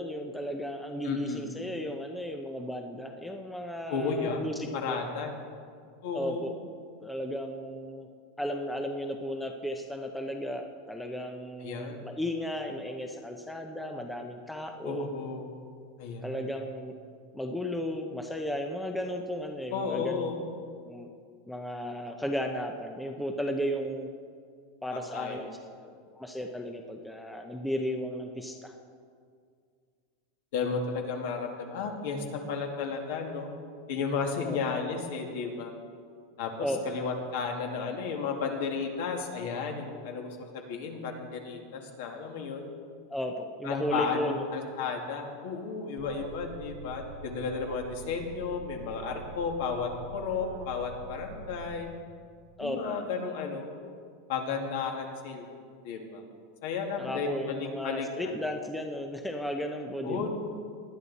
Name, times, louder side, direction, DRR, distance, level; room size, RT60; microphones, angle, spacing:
voice 1, 0.0-5.0 6.1-6.6 7.0-8.1 8.4-15.2 16.2-16.9 17.3-20.3 20.8-21.1 21.5-24.1 24.8-25.5 26.2-28.7 34.4-34.6 36.6-36.9 43.1-44.4 52.6-52.9 57.0-60.3, equal, 5° left, 3 dB, 0.7 m, -34 dB
voice 2, 1.0-1.5 3.9-5.4 6.0-6.5 11.6-12.0 14.8-15.5 16.0-16.3 19.7-20.4 24.9-25.4 25.8-26.0 30.5-33.5 33.9-35.7 36.4-42.7 43.6-51.9 52.6-53.7 54.3-55.5 55.8-56.2 56.6-58.4 60.0-60.3, left 5 dB, 60° left, 2 dB, 2.2 m, -33 dB
Alarm, 46.0-51.8, right 5 dB, 50° right, 1.1 m, -44 dB
19.5 x 11.5 x 4.2 m, 2.2 s
supercardioid pair, 160°, 0 cm